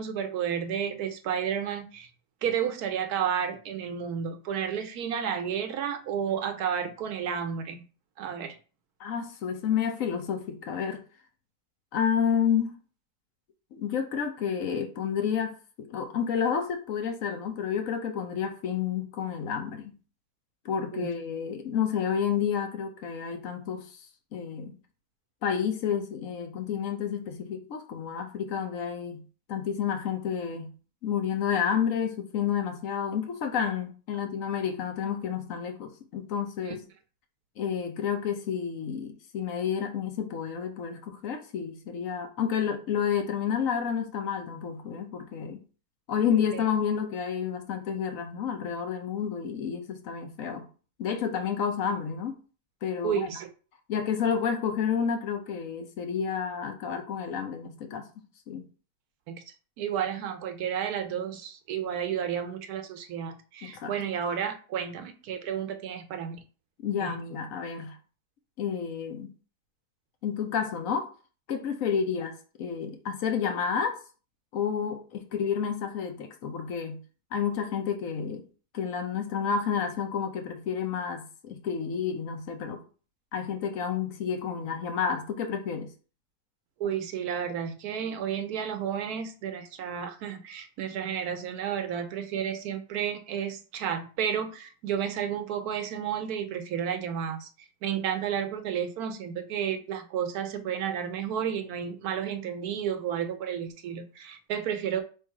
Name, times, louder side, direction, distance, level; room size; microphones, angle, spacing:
voice 1, 0.0-2.1 2.4-7.8 8.2-8.6 20.9-21.1 36.7-36.8 46.5-46.6 53.0-53.5 59.3-59.4 59.8-66.4 67.0-67.1 86.8-97.5 97.8-105.0, right 8 dB, 85° right, 1.2 m, -31 dB
voice 2, 9.0-11.0 11.9-12.8 13.7-19.9 20.6-23.9 24.3-24.7 25.4-29.2 29.5-30.7 31.0-36.8 37.6-45.6 46.1-50.7 51.0-52.4 52.8-53.3 53.9-58.1 58.5-58.6 63.6-63.9 66.8-68.0 68.6-69.3 70.2-71.1 71.5-74.0 74.5-77.0 77.3-78.5 78.7-82.8 83.3-85.9, left 7 dB, 70° left, 1.0 m, -30 dB
3.1 x 3.1 x 4.7 m
omnidirectional pair, 1.6 m